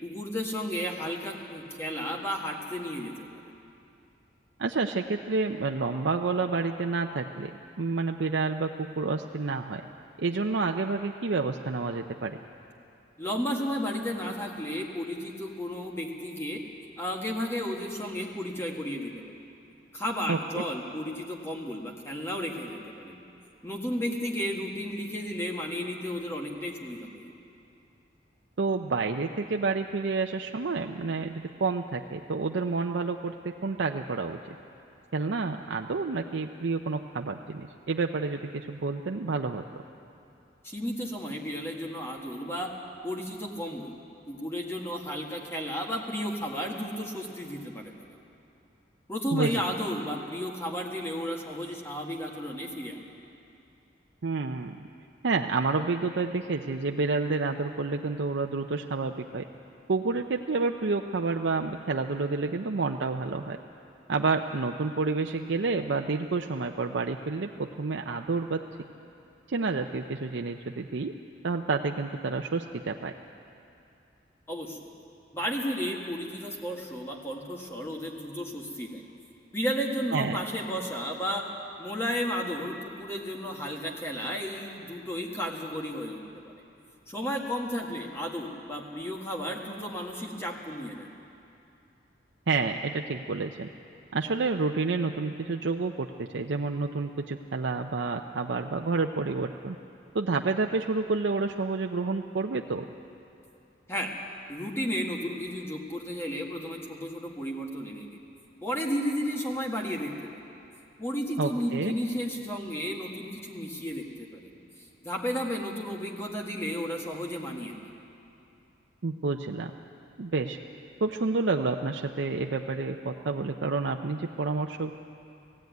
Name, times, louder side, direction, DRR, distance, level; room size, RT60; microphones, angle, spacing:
voice 1, 0.0-3.3 13.2-16.6 17.0-19.3 19.9-23.2 23.6-27.3 40.6-42.7 43.0-43.9 44.3-48.2 49.1-53.0 74.5-74.8 75.3-79.0 79.5-81.4 81.8-86.5 87.1-91.1 103.9-104.1 104.5-108.2 108.6-110.4 111.0-114.5 115.0-117.7, equal, 15° left, -1 dB, 1.6 m, -33 dB
voice 2, 4.6-9.8 10.2-12.4 20.3-20.6 28.6-34.4 35.1-39.6 49.3-49.6 54.2-54.8 55.2-59.4 59.9-63.6 64.1-68.6 69.5-71.1 71.4-73.1 80.1-80.4 92.5-93.7 94.1-99.8 100.1-102.8 111.4-111.9 119.0-119.7 120.2-120.6 121.0-124.9, right 3 dB, 80° right, 3 dB, 0.6 m, -29 dB
17.5 x 16.0 x 9.3 m, 2.7 s
head